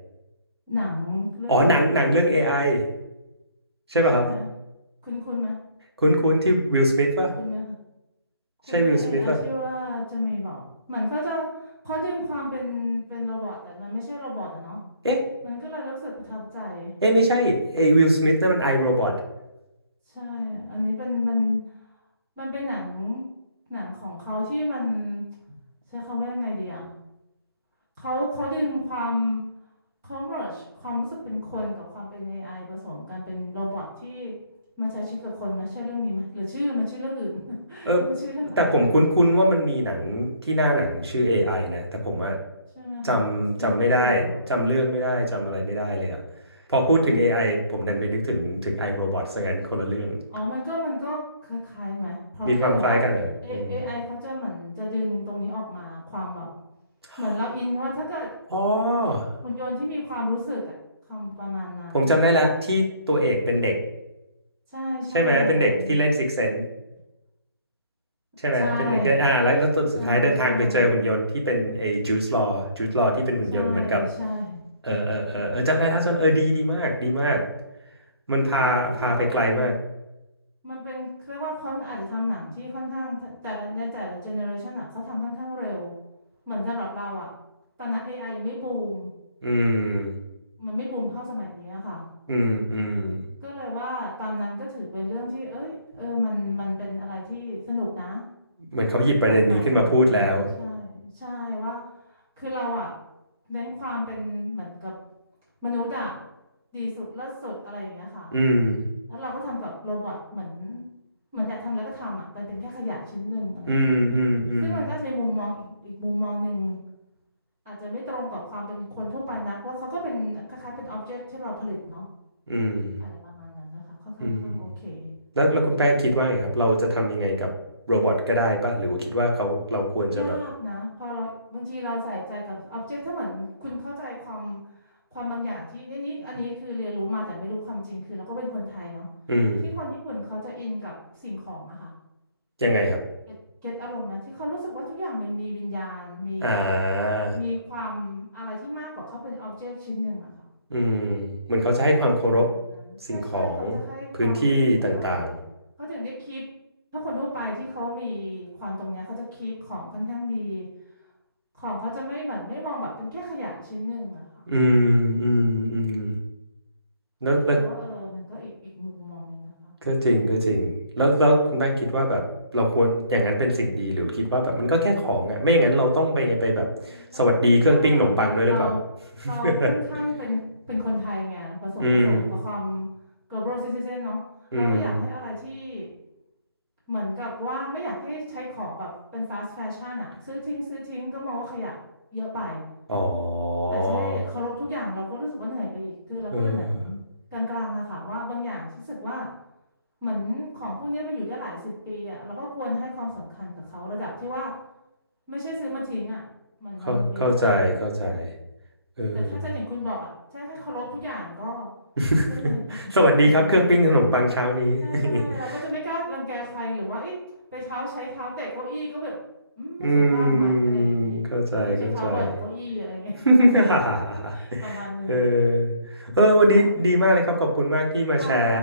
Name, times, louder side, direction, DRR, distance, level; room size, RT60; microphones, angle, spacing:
voice 1, 0.7-1.9 4.1-4.5 5.0-5.6 7.3-7.7 8.7-10.6 10.9-14.8 15.4-16.9 20.1-21.6 22.4-23.2 23.7-25.2 25.9-26.9 28.0-29.4 30.0-34.3 34.8-37.4 37.7-38.8 42.7-43.2 43.6-44.4 50.3-53.0 53.4-56.5 57.2-58.3 59.4-60.7 61.1-62.2 64.7-66.0 68.5-69.3 69.9-70.9 73.5-74.6 78.4-79.7 80.6-85.9 86.5-87.3 87.8-89.1 90.6-92.0 93.4-98.2 99.2-101.8 102.1-102.9 103.5-104.9 105.6-106.1 106.7-108.3 109.1-110.8 111.3-113.9 114.6-116.8 117.7-122.0 123.0-125.1 130.1-134.6 135.1-139.1 139.6-140.9 141.2-141.9 143.6-146.6 147.3-150.3 152.3-155.2 155.8-156.4 156.9-160.7 161.6-164.4 167.4-168.5 168.8-169.7 176.6-177.0 177.3-178.8 179.2-180.4 180.7-182.9 183.3-184.2 184.5-185.9 186.9-191.7 192.1-192.6 193.7-197.0 197.3-199.3 200.0-204.5 205.3-206.2 206.6-207.4 209.1-211.7 212.3-212.8 213.0-213.6 214.8-217.2 217.5-219.1 219.6-221.2 221.6-223.7 224.3-225.3 226.5-226.7 228.2-228.6, left 1 dB, 5° right, -11 dB, 0.4 m, -31 dB
voice 2, 1.5-2.8 3.9-4.2 6.0-7.3 8.7-9.4 15.0-15.2 17.0-19.1 37.9-38.1 38.6-42.4 43.0-46.2 46.7-50.2 52.4-53.8 57.1-57.2 58.5-59.2 61.9-63.8 65.1-66.7 68.4-74.0 74.8-77.4 78.3-79.7 89.4-90.1 92.3-93.2 98.7-100.5 108.3-108.8 113.7-114.9 122.5-123.0 124.2-124.6 125.3-127.5 127.9-130.4 139.3-139.7 142.6-143.0 146.4-147.4 150.7-152.5 153.1-153.8 154.2-155.4 164.5-166.2 167.2-167.6 169.8-172.2 172.5-178.7 179.2-179.7 181.8-182.3 184.5-185.0 192.9-194.2 196.3-196.7 206.8-208.3 209.0-209.4 212.0-215.5 219.8-222.3 223.2-224.8 225.1-228.6, equal, 90° right, 1 dB, 1.2 m, -22 dB
4.2 x 2.3 x 4.4 m, 0.93 s
figure-of-eight pair, 170°, 13 cm